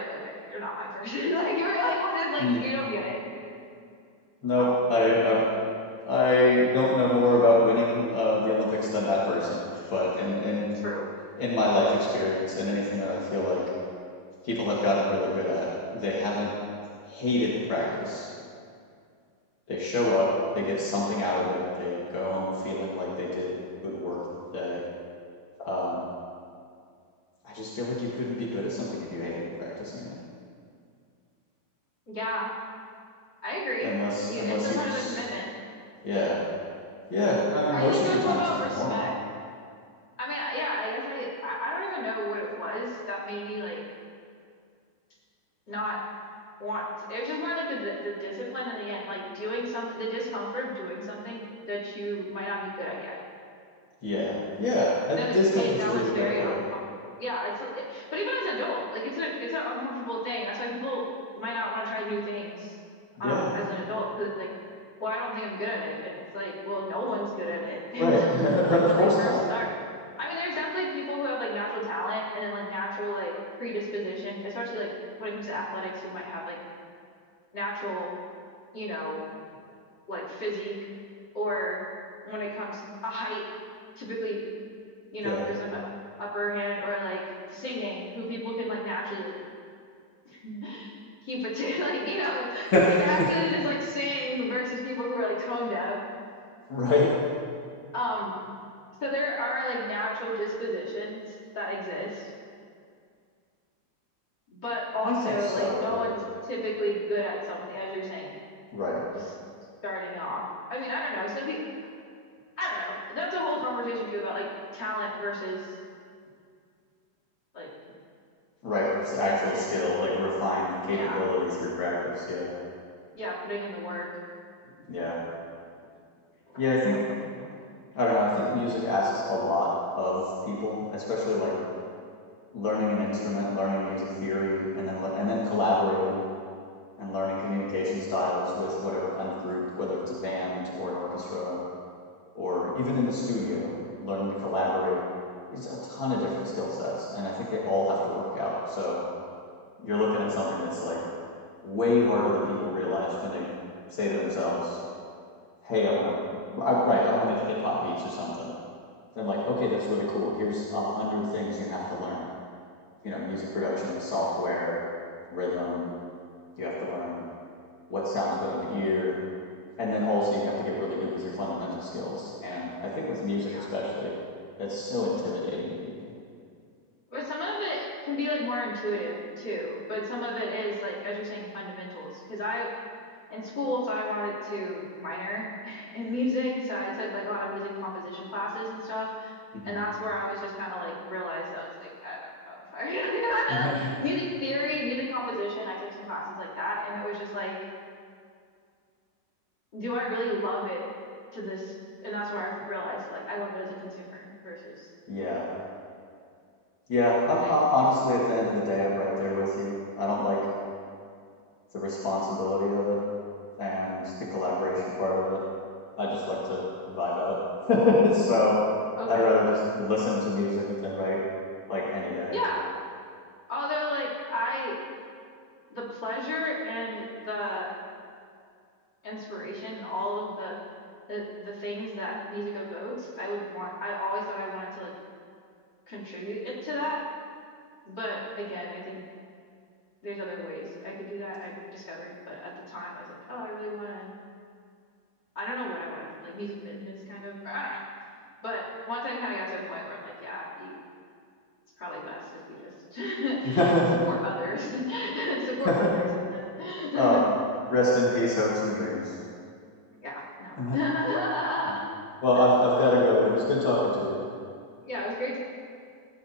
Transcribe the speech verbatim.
you're not my person. Like, you were like, kind of like, you don't get it. No, I, uh, I don't know more about winning uh, the Olympics than that person, but in, in, True. in my life experience and anything that I feel like people have gotten really good at, they haven't hated practice. They show up, they get something out of it, they go home feeling like they did good work that day. Um, I just feel like you couldn't be good at something if you hated practicing it. Yeah, I agree. Unless, you, unless it's a part of the commitment. Yeah. Yeah, I mean, I most of the time it's respect. I mean, yeah, I guess I, I don't even know what it was that made me, like, not want, it was just more like the, the discipline in the end, like doing something, the discomfort of doing something that you might not be good at yet. Yeah, yeah. That, this case, that was very uncomfortable. Yeah, it's, it, but even as an adult, like it's a, it's an uncomfortable thing. That's why people might not want to try new things um, yeah. as an adult, because it's like, well, I don't think I'm good at it. And it's like, well, no one's good at it. Right. Like, when they first start. I mean, there's definitely people who have like natural talent and then like natural like predisposition, especially like when it comes to athletics, who might have like natural, you know, like physique, or when it comes to height, typically, you know, yeah. there's an upper hand, or like singing, who people can like naturally like, keep it to, like, you know, naturally just like sing versus people who are like tone deaf. Right. Um, so there are like natural dispositions that exist, but also so. like no one's typically good at something, as you're saying. Right. Just starting off. I mean, I don't know. So we, I don't know. That's a whole conversation too about like talent versus like. Right. It's actual skill, like refined capability yeah. through practice. Yeah. Yeah, putting in the work. Yeah. Yeah, I think. I don't know. I think music asks a lot of people, especially like learning an instrument, learning music theory, and then and then collaborating and learning communication styles with whatever kind of group, whether it's a band or an orchestra, or even in the studio, learning to collaborate. It's a ton of different skill sets, and I think they all have to work out. So you're looking at something that's like way harder than people realize when they say to themselves, hey, I want right, I wanted hip-hop beats or something. They're like, okay, that's really cool. Here's a hundred things you have to learn. You know, music production, software, rhythm. You have to learn what sounds good in the ear. And then also you have to get really good with your fundamental skills. And I think with music especially, that's so intimidating. But some of it can be like more intuitive too. But some of it is like, as you're saying, fundamentals. Because I, in school, so I wanted to minor in music, so I took like a lot of music composition classes and stuff, mm-hmm. and that's where I was just kind of like realized that I was like, I don't know if I mm-hmm. music theory, music composition, I took some classes like that, and it was just like, do I really love it to this? And that's where I realized like I love it as a consumer versus yeah, yeah. I, I, honestly, at the end of the day, I'm right there with you. I don't like the responsibility of it and the collaboration part of it. I just like to vibe out. So okay. I'd rather just listen to music than write like any day. Yeah. Although like I, the pleasure and the inspiration, all of the, the the things that music evokes, I would want. I always thought I wanted to like contribute it to that. But again, I think there's other ways I could do that. I discovered, but at the time I was like, oh, I really want to. I don't know what I wanted, like music business kind of. I don't know. But once I kind of got to a point where I'm like, yeah, you, it's probably best if we just support others. support others. um, rest in peace, hopes and dreams. Yeah. No. Well, I've, I've got to go. It was good talking to you. Yeah, it was great.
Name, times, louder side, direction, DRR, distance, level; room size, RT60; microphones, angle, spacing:
voice 1, 0.0-3.6 4.6-4.7 10.8-11.1 32.1-32.5 33.4-33.9 34.3-35.5 37.7-39.1 40.2-43.8 45.7-46.0 46.6-53.2 55.1-61.1 61.4-62.8 63.2-64.5 65.0-69.7 70.2-73.3 73.6-74.9 75.2-76.6 77.5-78.1 78.7-79.2 80.1-80.8 81.3-81.8 82.2-83.4 84.0-84.4 85.1-85.9 86.2-89.3 90.3-90.9 91.2-96.0 97.9-98.3 99.0-102.3 104.5-106.2 106.4-108.4 109.1-109.3 109.8-111.6 112.6-114.4 114.7-115.8 117.5-117.7 119.2-119.5 120.9-121.2 123.1-124.1 125.7-125.9 126.5-127.0 127.4-127.6 173.5-173.7 177.1-182.7 183.3-189.3 189.6-197.6 199.7-200.8 201.3-201.7 202.0-204.9 207.4-207.5 219.0-219.3 222.3-222.7 223.5-224.7 225.7-227.8 229.0-230.6 231.1-234.9 235.9-237.0 237.9-239.0 240.0-244.1 245.4-247.8 248.4-250.7 251.8-253.7 254.0-257.3 260.0-261.9 264.9-265.4, left 1 dB, 65° left, -6 dB, 4.0 m, -32 dB
voice 2, 4.4-5.4 6.0-10.7 11.4-13.6 14.4-15.7 15.9-16.5 17.1-18.3 19.7-20.3 20.5-24.2 24.5-24.8 25.6-26.1 27.4-30.1 33.8-35.2 36.0-36.4 37.1-38.4 38.7-39.0 54.0-56.6 63.2-63.5 68.0-69.4 85.2-85.5 92.7-92.8 93.2-93.3 96.7-97.1 105.0-106.1 108.7-109.0 118.6-122.5 124.9-125.2 126.6-127.0 128.0-129.7 130.0-131.5 132.5-136.2 137.0-141.6 142.4-143.7 144.0-145.0 145.5-149.0 149.8-151.0 151.6-153.5 153.9-154.8 155.6-156.1 156.5-158.5 159.2-162.3 163.0-164.8 165.3-165.9 166.6-167.2 167.9-169.1 169.8-174.1 174.6-175.9 189.5-189.8 193.6-193.9 205.1-205.5 206.9-210.4 211.7-213.0 213.6-215.4 216.0-217.4 217.6-218.6 219.1-221.2 221.7-222.3 253.5-253.9 255.6-255.7 257.0-257.2 257.7-259.1 260.6-260.8 261.7-261.8 262.2-264.2, left 2 dB, 85° left, -6 dB, 2.7 m, -26 dB
20.0 x 16.5 x 2.8 m, 2.2 s
omnidirectional pair, 2.1 m